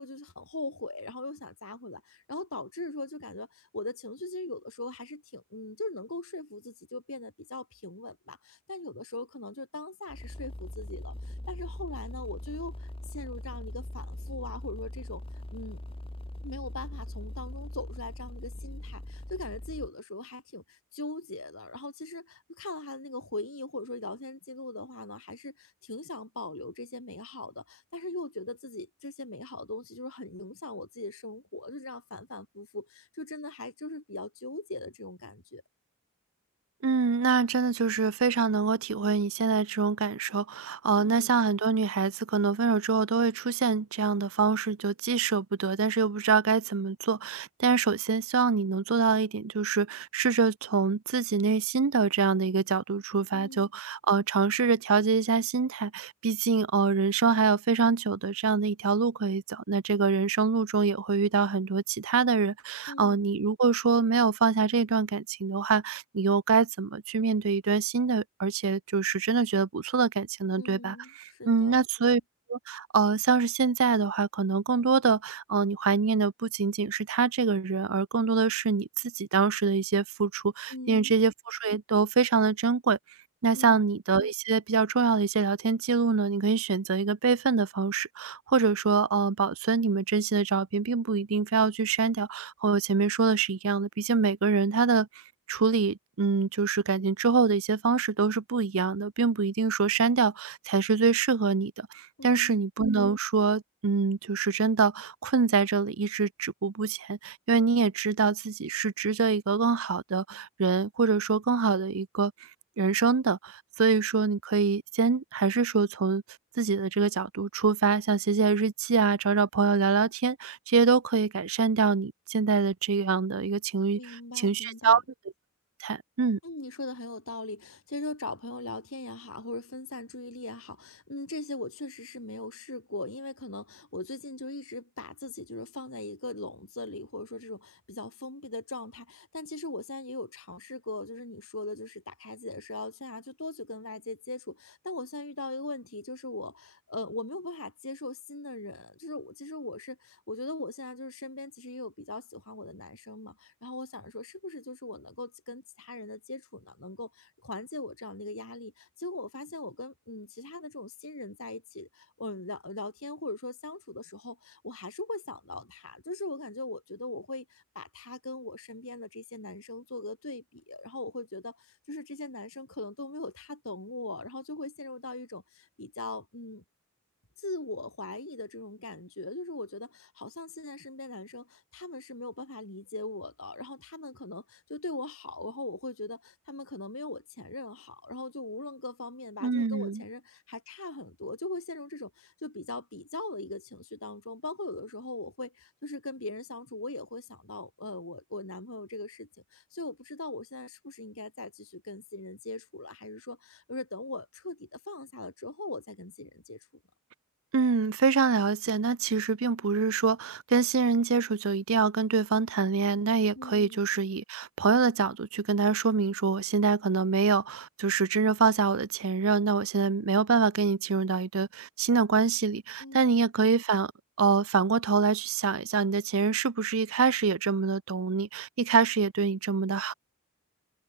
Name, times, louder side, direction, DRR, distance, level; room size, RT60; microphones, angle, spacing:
voice 1, 0.0-15.2 15.5-15.8 16.4-35.6 41.0-41.4 53.3-53.7 62.9-63.2 70.6-72.1 80.7-81.1 83.6-83.8 102.2-102.6 123.9-125.0 126.4-171.6 171.9-176.6 177.4-206.6 213.4-213.8 222.8-223.1, left 2 dB, 70° left, 5.3 m, -40 dB
Sci-Fi Engine Car Drone Helicopter Spaceship, 10.1-19.9, left 1 dB, 25° left, 1.2 m, -40 dB
voice 2, 36.8-72.2 72.5-78.9 79.1-83.0 83.4-95.1 95.5-112.3 112.8-116.2 116.6-125.0 125.8-126.4 189.4-190.0 207.5-223.9 224.2-229.9, right 5 dB, 70° right, 0.6 m, -25 dB
open air
head